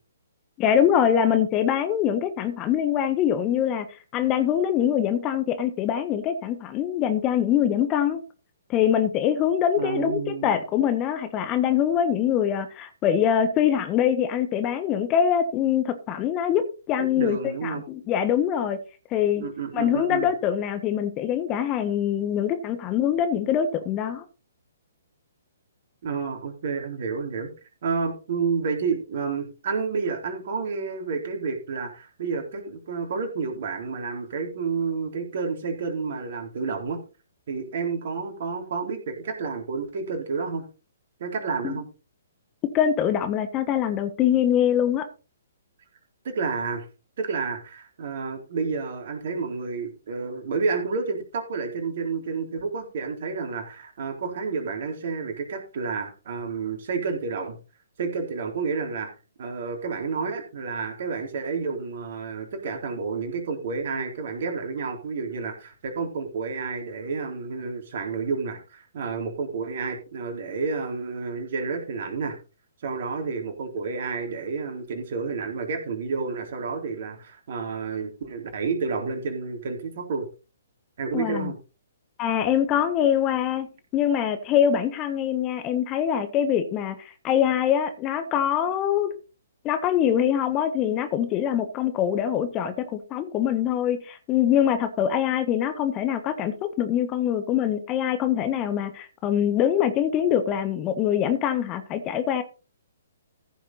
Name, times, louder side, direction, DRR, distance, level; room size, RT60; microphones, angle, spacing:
voice 1, 0.6-3.8 4.1-8.2 8.7-18.8 19.1-19.5 19.7-24.2 41.6-41.7 42.7-45.0 81.1-81.5 82.2-89.1 89.6-102.4, left 9 dB, 25° left, 10 dB, 1.4 m, -24 dB
voice 2, 9.8-10.5 17.1-17.8 19.4-20.3 26.0-27.5 27.8-37.0 37.5-40.7 41.2-41.8 46.2-46.8 47.2-57.6 58.0-72.4 72.8-80.3 81.0-81.6, right 5 dB, 50° right, 3 dB, 3.9 m, -30 dB
15.0 x 7.2 x 4.0 m, 0.32 s
figure-of-eight pair, 125°, 0 cm